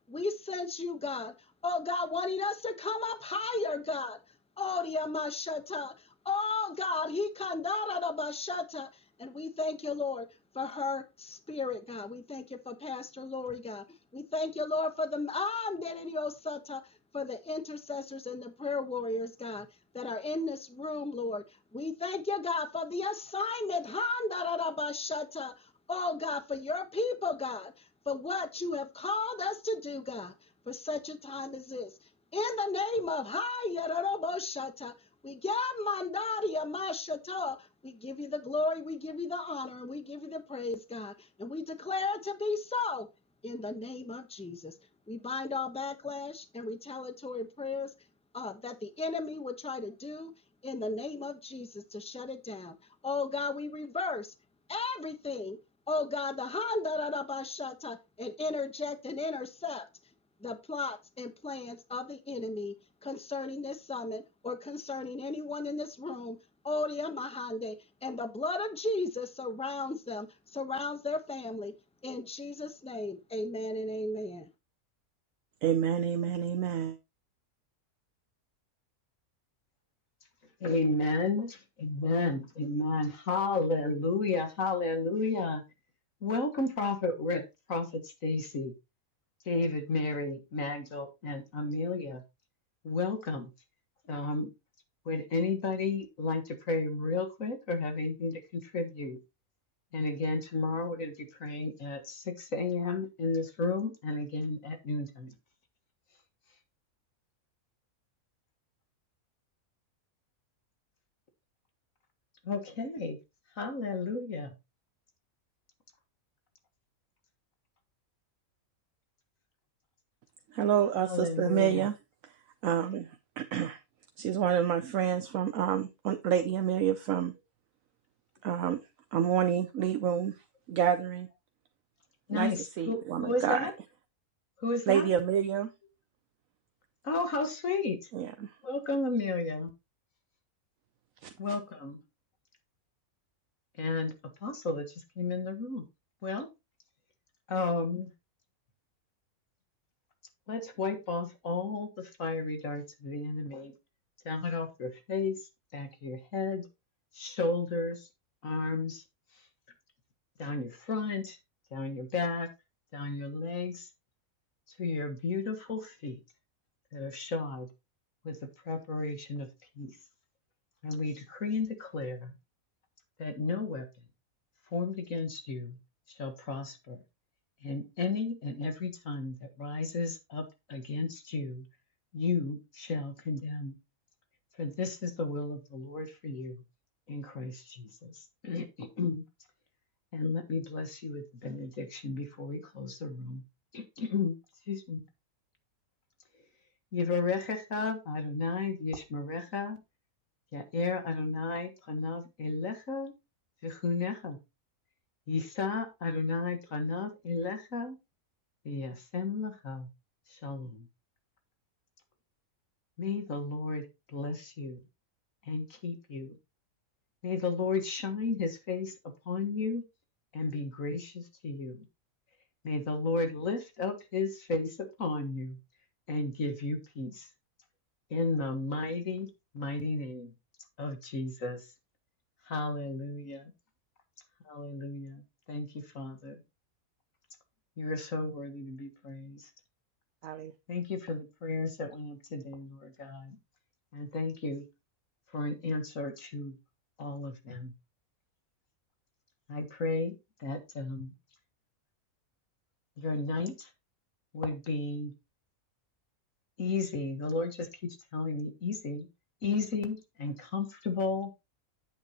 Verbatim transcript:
We sense you, God. Oh, God, wanting us to come up higher, God. Oh, Yamashata. Oh, God, He kandara da bashata. And we thank you, Lord, for her spirit, God. We thank you for Pastor Lori, God. We thank you, Lord, for the for the intercessors and the prayer warriors, God, that are in this room, Lord. We thank you, God, for the assignment. Oh, God, for your people, God, for what you have called us to do, God, for such a time as this. In the name of Hayaraboshata, we give Mandaria Mashata. We give you the glory, we give you the honor, and we give you the praise, God. And we declare it to be so in the name of Jesus. We bind all backlash and retaliatory prayers uh, that the enemy would try to do in the name of Jesus to shut it down. Oh, God, we reverse everything. Oh, God, the Handarabashata, and interject and intercept the plots and plans of the enemy concerning this summit or concerning anyone in this room. Odia Mahande, and the blood of Jesus surrounds them, surrounds their family. In Jesus' name, amen and amen. Amen, amen, amen. Amen, amen, amen. Hallelujah, hallelujah. Welcome, Prophet Rick, Prophet Stacy, David, Mary, Magdal, and Amelia. Welcome. Um, would anybody like to pray real quick or have anything to contribute? And again, tomorrow we're going to be praying at six a.m. in this room and again at noontime. Okay, hallelujah. Hello, uh, Sister Hallelujah. Amelia. Um, she's one of my friends from um, Lady Amelia from um, a morning lead room gathering. Nice, nice to see you, woman of God. That? Who is Lady that? Amelia. Oh, how sweet. Yeah. Welcome, Amelia. Welcome. And Apostle that just came in the room. Well, um, let's wipe off all the fiery darts of the enemy down off your face, back of your head, shoulders, arms, down your front, down your back, down your legs, to your beautiful feet that are shod with the preparation of peace. And we decree and declare that no weapon formed against you shall prosper, and any and every tongue that rises up against you, you shall condemn. For this is the will of the Lord for you in Christ Jesus. And let me bless you with the benediction before we close the room. Excuse me. Yivarechecha Adonai v'yishmerecha, Ya'er Adonai panav elecha v'chunecha. Yisa Adonai panav elecha v'yasem lecha shalom. May the Lord bless you and keep you. May the Lord shine his face upon you and be gracious to you. May the Lord lift up his face upon you and give you peace. In the mighty, mighty name of Jesus. Hallelujah. Hallelujah. Thank you, Father. You are so worthy to be praised. Thank you for the prayers that went up today, Lord God. And thank you for an answer to all of them. I pray that um, your night would be easy. The Lord just keeps telling me easy, easy and comfortable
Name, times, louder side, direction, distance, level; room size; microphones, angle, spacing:
voice 1, 0.1-1.3 1.6-4.2 4.6-8.9 9.2-10.3 10.5-13.8 14.1-16.8 17.1-19.7 19.9-21.4 21.7-25.5 25.9-27.7 28.1-30.3 30.7-31.9 32.3-34.9 35.2-43.1 43.4-44.7 45.1-47.9 48.3-50.3 50.6-52.7 53.0-54.3 54.7-55.6 55.9-59.8 60.4-62.7 63.0-66.4 66.6-70.3 70.5-71.7 72.0-74.5, left 3 dB, 5° left, 0.8 m, -34 dB
voice 2, 75.6-76.9 120.5-121.9 122.6-123.1 123.4-123.8 124.2-127.3 128.4-128.8 129.1-130.3 130.7-131.3 132.3-132.5 132.8-133.7 134.9-135.7 138.1-138.5 141.2-141.3 240.2-240.5, right 9 dB, 70° right, 1.1 m, -28 dB
voice 3, 80.6-85.6 86.2-88.7 89.5-92.2 92.8-93.5 94.1-94.5 95.1-99.2 99.9-105.3 112.5-113.2 113.6-114.5 121.0-121.9 132.3-133.7 134.6-135.1 137.0-138.0 138.6-139.7 141.4-142.0 143.8-144.1 144.4-144.9 145.2-145.9 146.2-146.5 147.5-148.1 150.5-153.7 154.3-155.4 155.7-156.7 157.2-158.1 158.4-159.0 160.4-161.4 161.7-162.5 162.9-163.9 164.8-166.2 166.9-167.7 168.2-168.4 168.7-169.5 169.8-169.9 170.8-172.3 173.2-173.9 174.7-175.8 176.2-177.0 177.6-181.6 182.1-183.8 184.6-186.6 187.1-188.1 188.4-189.2 190.1-193.4 193.7-194.3 194.7-195.0 196.9-199.8 200.5-203.1 203.6-204.4 205.3-208.0 208.7-209.9 210.3-210.9 213.0-213.9 214.1-214.8 215.5-216.4 217.2-218.9 219.3-219.8 220.3-221.8 222.6-225.6 226.1-227.3 228.1-229.3 229.5-230.3 230.8-231.6 232.5-233.5 234.5-235.2 235.5-236.4 237.8-239.5 240.7-243.4 243.9-244.7 245.3-246.6 247.0-247.7 249.5-251.1 253.0-253.7 254.3-255.1 256.6-259.1 259.4-261.3, left 3 dB, 65° left, 1.9 m, -33 dB
9.4 x 8.5 x 2.9 m
omnidirectional pair, 1.5 m